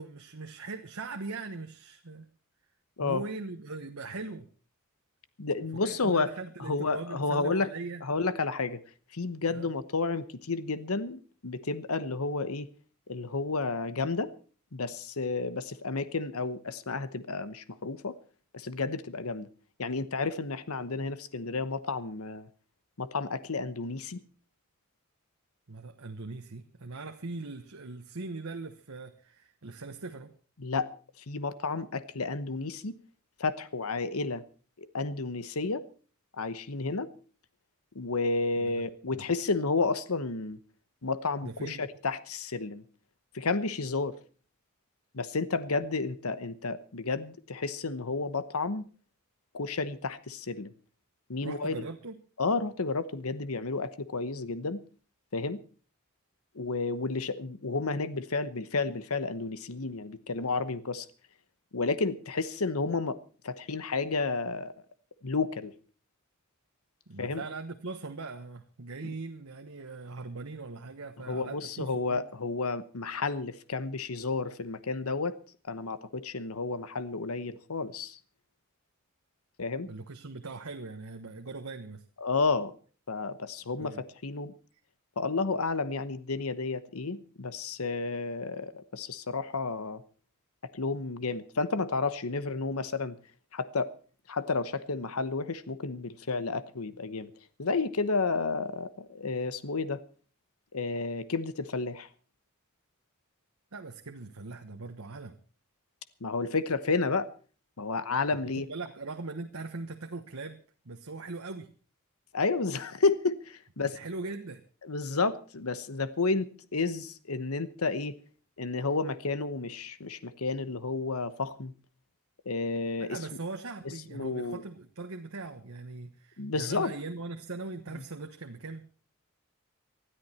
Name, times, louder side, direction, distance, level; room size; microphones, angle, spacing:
voice 1, 0.0-2.2 3.0-4.5 5.7-8.0 9.5-9.7 25.7-30.3 38.6-38.9 39.1-39.2 41.4-41.9 51.4-52.2 67.1-72.2 79.9-82.0 83.8-84.0 103.7-105.3 108.6-110.6 110.8-111.7 113.9-114.6 123.0-128.8, right 3 dB, 75° right, 1.3 m, -40 dB
voice 2, 5.4-6.3 6.6-7.7 8.0-8.8 9.1-12.7 13.1-14.3 14.7-18.1 18.5-19.5 19.8-22.5 23.0-24.2 30.6-30.9 31.2-33.0 33.4-34.4 34.8-35.8 36.4-37.1 37.9-40.6 41.0-42.8 43.3-44.1 45.1-48.9 49.5-50.7 51.3-51.8 52.4-54.8 55.3-55.6 56.5-61.1 61.7-63.2 63.4-64.7 65.2-65.7 67.2-67.4 69.0-69.1 71.3-75.4 75.7-78.2 79.6-79.9 82.2-82.7 83.1-83.9 84.2-84.5 85.2-90.0 90.6-93.2 93.5-93.9 94.3-97.3 97.6-100.0 100.7-102.1 106.2-107.3 107.8-108.7 112.3-114.0 114.8-118.2 118.6-121.7 122.5-123.2 124.1-124.6 126.4-126.9, left 3 dB, 80° left, 1.1 m, -31 dB
20.0 x 13.0 x 4.4 m
head